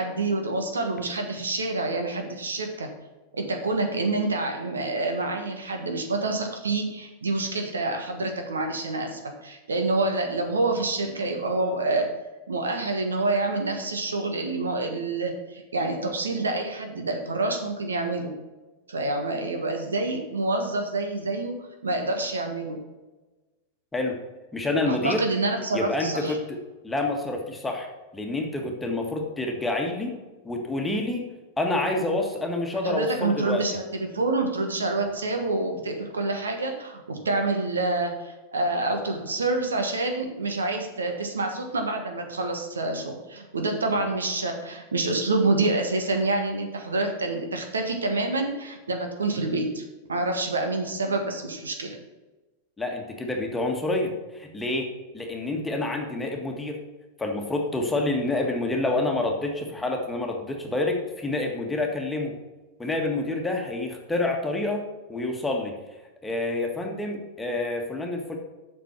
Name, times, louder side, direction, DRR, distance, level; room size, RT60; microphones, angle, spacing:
voice 1, 0.0-2.9 3.3-12.1 12.5-18.3 18.9-21.6 21.8-22.8 24.9-26.4 32.8-49.8 50.1-52.0, right 2 dB, 70° right, 4 dB, 1.4 m, -27 dB
voice 2, 24.5-25.2 25.7-27.9 28.1-30.1 30.4-31.2 31.6-33.6 52.8-56.8 57.2-62.4 62.8-65.7 66.2-68.4, left 2 dB, 10° left, 1 dB, 1.7 m, -28 dB
8.0 x 6.2 x 5.8 m, 1.2 s
figure-of-eight pair, 90°, 0 cm